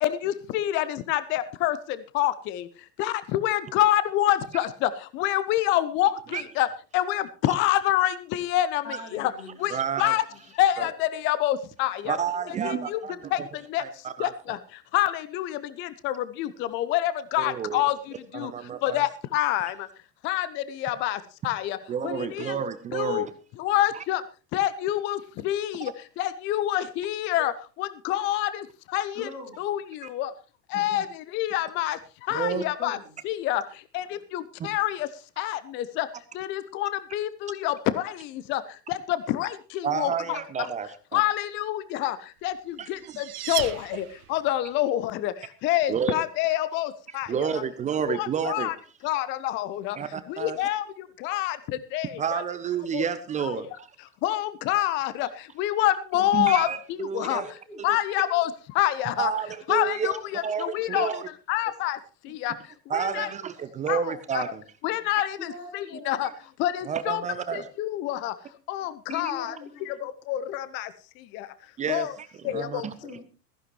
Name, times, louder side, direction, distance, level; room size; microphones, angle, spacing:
voice 1, 0.0-2.7 3.0-6.7 6.9-8.8 9.1-9.3 9.6-10.2 10.5-12.2 12.6-13.0 13.3-18.5 18.8-19.9 20.2-21.8 22.0-22.6 22.9-23.3 23.6-24.2 24.5-27.5 28.0-29.3 29.6-30.3 30.7-33.0 33.2-35.1 35.4-36.1 36.3-40.7 41.1-47.6 48.1-48.8 49.0-50.0 50.3-52.4 52.9-53.0 53.4-53.5 54.2-57.4 57.8-59.3 59.7-61.2 61.5-62.0 62.2-62.5 62.9-63.3 63.9-64.4 64.8-66.3 66.6-67.2 67.5-68.4 68.7-69.5 69.9-71.5 71.9-72.1 72.4-72.8, left 13 dB, 25° left, 0.6 m, -27 dB
voice 2, 8.8-9.9 29.1-29.7 32.8-33.2 56.1-56.3 57.3-57.8 58.2-58.3 62.9-63.3 63.6-63.8 64.9-65.1 65.4-66.2 69.1-70.0 72.4-72.6 73.0-73.2, left 2 dB, 80° left, 3.8 m, -42 dB
voice 3, 9.7-10.1 10.8-10.9 12.0-13.5 13.8-14.3 17.4-17.8 18.3-19.0 21.9-23.3 23.9-24.0 30.7-31.0 32.3-32.6 39.8-41.2 42.8-43.2 45.9-46.2 47.3-48.7 50.0-50.7 52.2-53.9 56.3-57.4 57.9-58.0 59.2-60.2 60.4-61.3 62.9-64.6 66.2-66.3 66.8-67.7 71.8-72.1 72.5-72.9, right 7 dB, 15° right, 0.6 m, -30 dB
sound 1, 42.5-44.6, right 12 dB, 60° right, 1.3 m, -35 dB
16.0 x 14.5 x 3.1 m
figure-of-eight pair, 90°, 48 cm